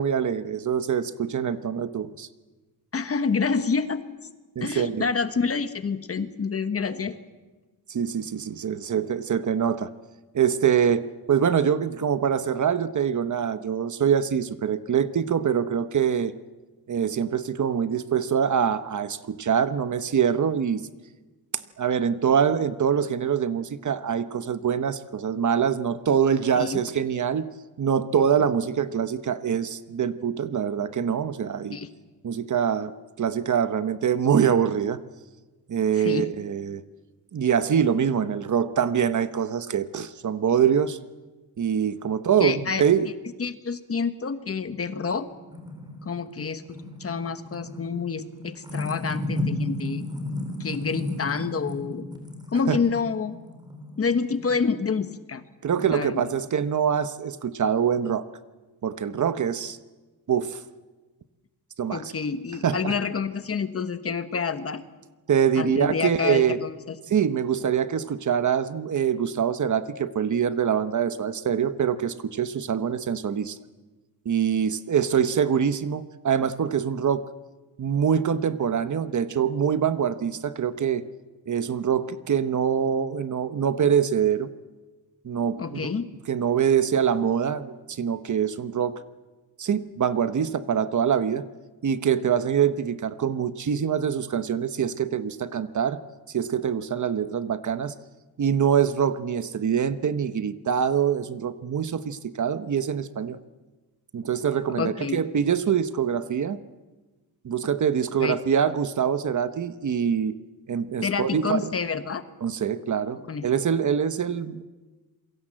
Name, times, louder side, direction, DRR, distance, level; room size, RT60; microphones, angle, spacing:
voice 1, 0.0-2.3 4.6-5.1 7.9-9.9 10.3-16.3 16.9-20.9 21.8-27.5 27.8-31.8 32.2-35.0 35.7-36.8 37.3-41.0 41.6-43.1 52.7-52.8 55.6-58.2 58.8-59.8 60.3-60.6 61.8-62.1 62.6-62.9 65.3-66.6 67.1-73.6 74.2-77.2 77.8-81.0 81.5-84.5 85.2-85.9 86.3-89.0 89.6-91.5 91.8-96.0 96.3-97.9 98.4-103.4 104.1-106.6 107.4-110.4 110.7-111.7 112.4-114.6, right 8 dB, 50° right, 12 dB, 1.1 m, -24 dB
voice 2, 2.9-4.0 4.6-7.2 26.5-26.8 31.7-31.9 36.0-36.3 42.4-42.8 43.4-45.3 46.0-50.0 50.6-52.1 52.5-53.4 54.0-55.5 55.8-56.3 61.9-64.8 65.6-66.9 85.6-86.1 104.8-105.2 108.2-108.4 111.0-112.2 113.2-113.5, left 5 dB, 35° left, 10 dB, 1.3 m, -28 dB
sound 1, 44.9-55.0, left 1 dB, 10° right, 4.0 m, -34 dB
28.0 x 23.0 x 7.7 m, 1.2 s
wide cardioid pair, 175°, 38 cm